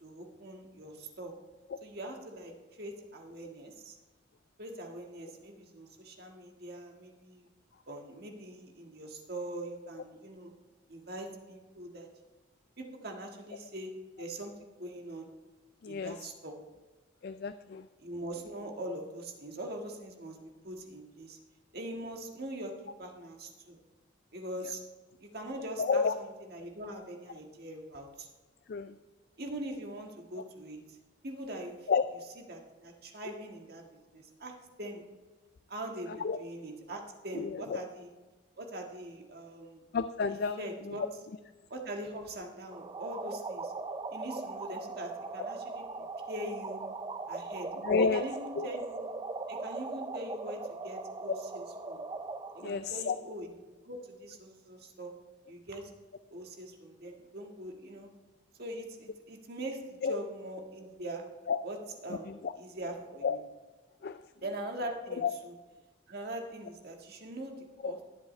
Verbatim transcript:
to open your store. So you have to like create awareness, create awareness, maybe it's on social media, maybe on maybe in your store, you can, you know, invite people that people can actually say there's something going on in that Yes, store. exactly. You must know all of those things. All of those things must be put in place. Then you must know your key partners too, Yeah, because you cannot just start something that you don't have any idea about. true. Even if you want to go to it, people that you, you see that are thriving in that business, ask them how they've been doing it. Ask them what are the what are the um, Ups and downs. effects, what Yes. what are the ups and downs, all those things. You need to know them so that it can actually prepare you ahead. They can Great. even tell you, they can even tell you where to get wholesales from. They can tell Yes. you, oh, if you go to this wholesale store, you get wholesales from them. You don't go, you know. So it it it makes the job more easier, what um easier for you. Then another thing too, another thing is that you should know the cost.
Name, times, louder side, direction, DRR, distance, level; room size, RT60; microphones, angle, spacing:
voice 1, 0.0-1.3 1.8-2.5 2.8-3.9 4.6-7.5 7.9-10.5 10.9-12.1 12.8-15.3 15.9-16.6 18.0-21.4 21.7-23.8 24.3-24.8 25.2-28.3 29.4-30.8 31.2-31.9 32.5-34.5 34.8-35.0 35.7-38.1 38.6-39.8 40.6-41.0 41.7-43.7 44.1-45.8 46.3-46.8 47.3-47.7 48.1-49.1 49.5-52.0 52.5-53.5 53.8-55.1 55.5-55.9 56.3-58.1 58.6-61.2 61.6-62.3 62.6-63.4 64.4-65.5 66.1-67.6 67.8-68.0, right 1 dB, 55° right, 2 dB, 1.6 m, -42 dB
voice 2, 15.8-16.2 17.2-17.9 25.8-26.1 28.7-28.9 31.9-32.1 36.1-36.4 37.4-37.8 39.9-40.6 40.9-41.0 47.8-48.2 48.6-48.7 52.6-53.2 60.0-60.2 61.5-61.6 62.3-62.5 63.2-63.4 64.0-64.2 65.2-65.3 67.8-67.9, left 5 dB, 55° left, 11 dB, 0.3 m, -30 dB
sound 1, 42.7-52.7, right 3 dB, 25° right, 0.4 m, -40 dB
20.0 x 7.4 x 3.2 m, 1.2 s
head